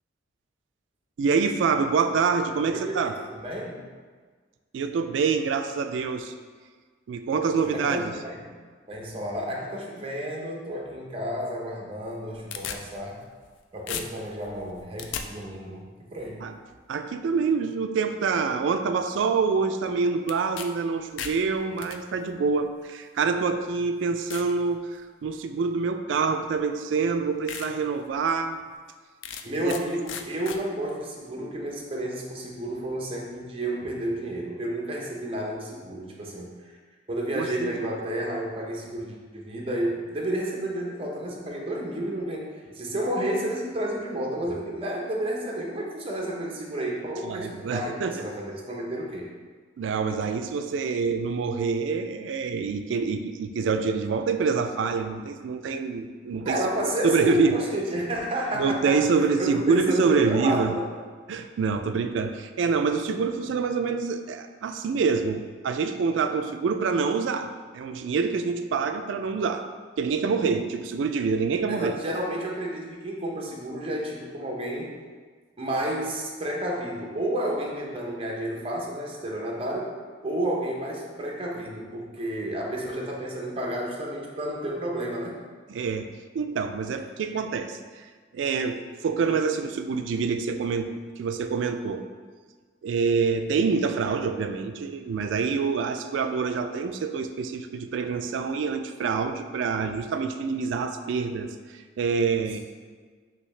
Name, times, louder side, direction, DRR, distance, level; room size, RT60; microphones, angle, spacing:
voice 1, 1.2-3.1 4.7-6.3 7.1-8.1 16.4-16.5 16.9-28.6 29.6-29.7 37.3-37.9 47.2-48.2 49.8-56.6 57.0-57.6 58.6-60.7 61.3-69.6 70.0-71.9 85.7-86.1 86.3-87.8 88.3-92.1 92.8-102.6, right 5 dB, 80° right, 8 dB, 0.3 m, -26 dB
voice 2, 2.7-3.8 7.6-8.5 8.9-13.2 13.7-16.5 29.4-36.8 37.1-49.3 56.4-60.9 71.7-74.9 75.6-79.9 80.2-85.4, right 1 dB, 30° right, -2 dB, 0.7 m, -31 dB
sound 1, 12.0-13.6 13.9-15.2 20.3-20.7 21.0-22.0 22.8-22.9 23.6-23.7 24.3-24.5 25.0-25.4 26.5-26.6 27.1-27.2 27.5-27.7 28.1-28.2 29.2-29.8 30.1-30.6, left 7 dB, 80° left, 0.4 m, -36 dB
5.7 x 2.7 x 3.2 m, 1.5 s
head